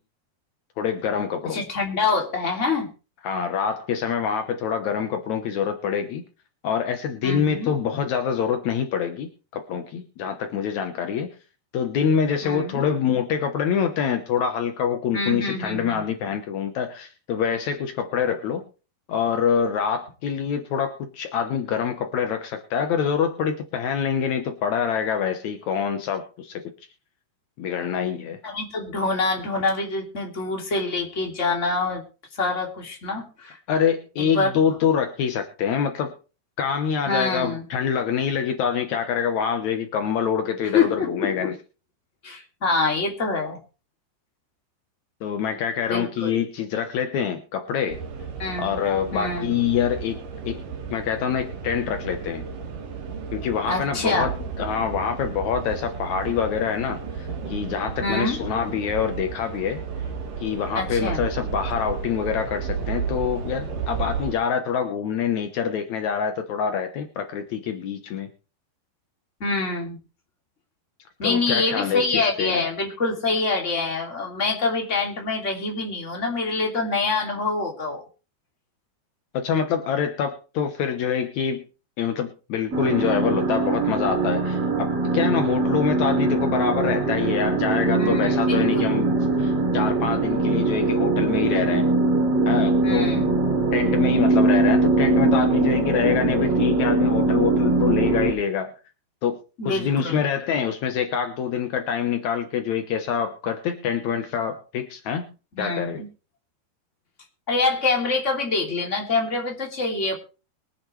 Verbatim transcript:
थोड़े गर्म कपड़ों अच्छा, में। ठंडा होता है, हाँ। हाँ, रात के समय वहां पे थोड़ा गर्म कपड़ों की जरूरत पड़ेगी। और ऐसे दिन में तो हम्म। बहुत ज्यादा जरूरत नहीं पड़ेगी कपड़ों की, जहां तक मुझे जानकारी है। तो दिन में जैसे वो हम्म। थोड़े मोटे कपड़े नहीं होते हैं, थोड़ा हल्का, वो हम्म। कुनकुनी सी हम्म। ठंड में हम्म। आदमी पहन के घूमता है, तो वैसे कुछ कपड़े रख लो। और रात के लिए थोड़ा कुछ आदमी गर्म कपड़े रख सकता है, अगर जरूरत पड़ी तो पहन लेंगे, नहीं तो पड़ा रहेगा वैसे ही, कौन सा उससे कुछ बिगड़ना ही है। अभी तो ढोना ढोना भी तो इतने दूर से लेके जाना, सारा कुछ ना। अरे, एक एक बार। दो तो रख ही सकते हैं, मतलब काम ही आ जाएगा। हम्म। ठंड लगने ही लगी तो आदमी क्या करेगा वहां, जो है कि कंबल ओढ़ के तो इधर उधर घूमेगा नहीं। हाँ, ये तो है। तो मैं क्या कह रहा हूँ कि बिल्कुल। यही चीज रख लेते हैं, कपड़े। हम्म। और बाकी हम्म। यार, एक एक मैं कहता हूँ ना, एक टेंट रख लेते हैं। क्योंकि वहां पे ना अच्छा। बहुत, हाँ, वहां पे बहुत ऐसा पहाड़ी वगैरह है ना, कि जहां तक मैंने हम्म। सुना भी है और देखा भी है, कि वहां पे अच्छा। मतलब ऐसा बाहर आउटिंग वगैरह कर सकते हैं। तो यार, अब आदमी जा रहा है थोड़ा घूमने, नेचर देखने जा रहा है, तो थोड़ा रहते हैं प्रकृति के बीच में। हम्म। नहीं तो नहीं, क्या ये भी ख्याल है इस सही चीज पे? आइडिया है, बिल्कुल सही आइडिया है। मैं कभी टेंट में रही भी नहीं हूँ ना, मेरे लिए तो नया अनुभव होगा वो। अच्छा, मतलब अरे तब तो फिर जो है कि ये मतलब बिल्कुल इंजॉयबल होता है, बहुत मजा आता है। अब क्या है ना, होटलों में तो आदमी देखो बराबर रहता ही है यार, जाएगा तो हम्म। वैसा तो है नहीं कि बिल्कुल। हम चार पांच दिन के लिए जो है कि होटल में ही रह रहे हैं। हाँ, तो हम्म। टेंट में ही मतलब रह रहे हैं, तो टेंट में तो आदमी जो है कि रहेगा नहीं, भाई ठीक है, आदमी होटल वोटल तो लेगा ही लेगा। तो कुछ दिन उसमें बिल्कुल। रहते हैं, उसमें से एक आध दो दिन का टाइम निकाल के जो है कि ऐसा करते, टेंट वेंट का फिक्स है, क्या कह रहे हैं? हम्म। अरे यार, कैमरे का भी देख लेना, कैमरे भी तो चाहिए।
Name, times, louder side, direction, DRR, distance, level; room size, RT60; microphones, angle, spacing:
voice 1, 0.8-1.6 3.2-6.2 6.6-11.3 11.7-18.6 19.1-26.6 27.6-28.4 33.7-36.2 36.6-41.5 45.2-48.0 48.6-50.2 50.4-50.6 50.9-52.5 53.3-59.8 60.4-68.3 71.2-72.6 79.3-81.7 82.0-89.1 89.4-91.9 92.5-93.1 93.7-98.7 99.2-99.4 99.6-105.3 105.6-106.0, left 7 dB, 85° left, 6 dB, 1.6 m, -25 dB
voice 2, 1.5-2.9 7.2-7.7 12.4-12.8 15.1-16.0 28.4-32.0 32.3-33.6 34.2-34.5 37.1-37.6 40.7-41.5 42.2-43.6 45.9-46.3 48.4-48.8 49.1-49.5 53.7-54.3 58.0-58.4 60.7-61.2 69.4-70.0 71.2-78.0 88.0-88.9 92.8-93.3 99.6-100.2 105.5-106.1 107.5-110.2, left 3 dB, 20° left, 1 dB, 2.3 m, -25 dB
sound 1, 47.9-64.4, right 6 dB, 60° right, 3.2 m, -33 dB
sound 2, 82.7-98.3, right 3 dB, 40° right, 3.2 m, -21 dB
23.0 x 8.7 x 3.3 m, 0.34 s
omnidirectional pair, 4.9 m